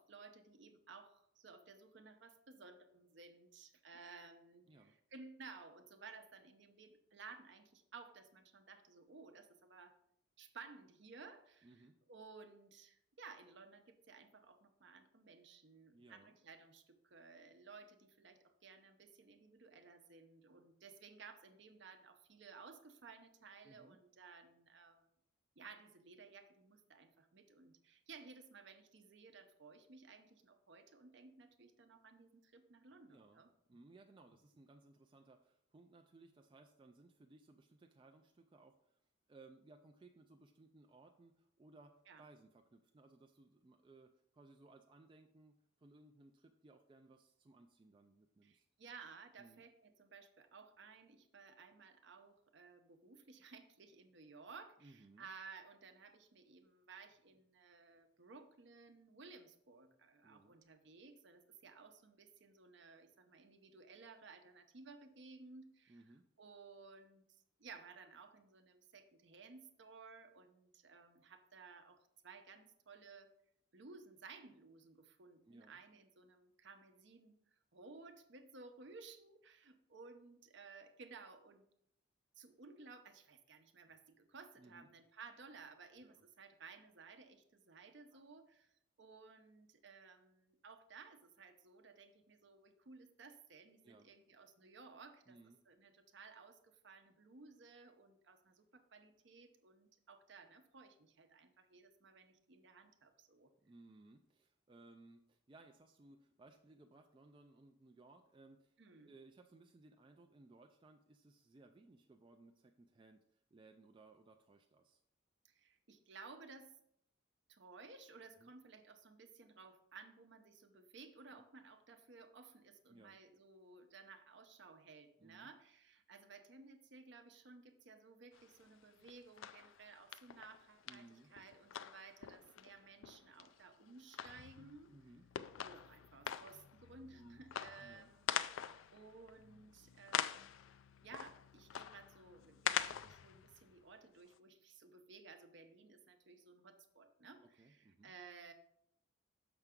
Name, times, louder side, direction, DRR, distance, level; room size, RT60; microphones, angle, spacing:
voice 1, 0.0-10.0 10.4-11.8 12.1-25.1 25.6-33.5 42.1-42.2 48.4-66.0 66.4-73.3 73.7-81.6 82.4-95.4 95.7-103.5 108.8-109.1 115.4-116.8 117.5-134.9 135.6-140.5 141.0-148.5, right 4 dB, 60° right, 7 dB, 0.7 m, -57 dB
voice 2, 11.6-12.0 15.9-16.3 23.6-24.0 33.1-33.4 33.7-39.0 39.3-48.6 49.4-49.6 54.8-55.3 60.2-60.5 65.9-66.2 75.5-75.8 84.6-84.9 86.0-86.2 88.1-88.2 93.8-94.1 95.3-95.6 103.6-108.8 109.0-115.0 118.4-118.5 121.3-121.4 122.9-123.2 125.2-125.5 130.9-131.3 134.9-135.2 137.1-137.4 137.8-138.1 147.6-148.1, right 2 dB, 25° right, 4 dB, 0.3 m, -62 dB
sound 1, 128.3-128.5 129.0-143.8 144.3-144.4, left 9 dB, 75° left, 0.3 m, -45 dB
6.6 x 5.9 x 3.6 m, 0.73 s
head